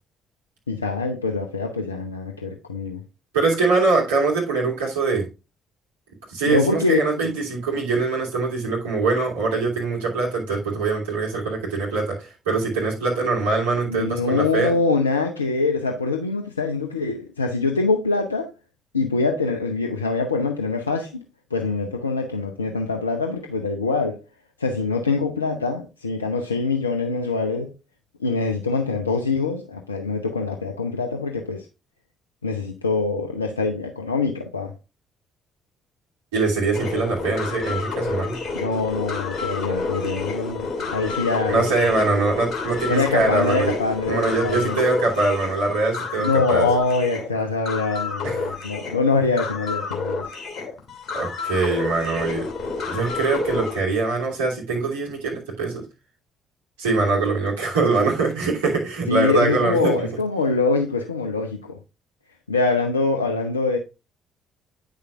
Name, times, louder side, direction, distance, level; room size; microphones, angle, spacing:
voice 1, 0.7-3.0 6.5-7.3 13.9-18.5 18.9-21.2 21.5-24.2 24.6-27.7 28.2-31.7 32.4-34.7 38.6-41.6 42.9-44.8 46.2-50.3 59.1-61.8 62.5-63.8, left 3 dB, 85° left, 0.5 m, -24 dB
voice 2, 3.3-5.3 6.3-14.8 36.3-38.4 41.5-43.7 44.1-46.7 48.2-48.4 51.1-52.5 52.9-55.8 56.8-60.1, right 3 dB, 75° right, 2.8 m, -23 dB
sound 1, 36.7-53.8, left 4 dB, 50° left, 2.5 m, -29 dB
9.2 x 6.6 x 2.4 m
figure-of-eight pair, 45°, 0 cm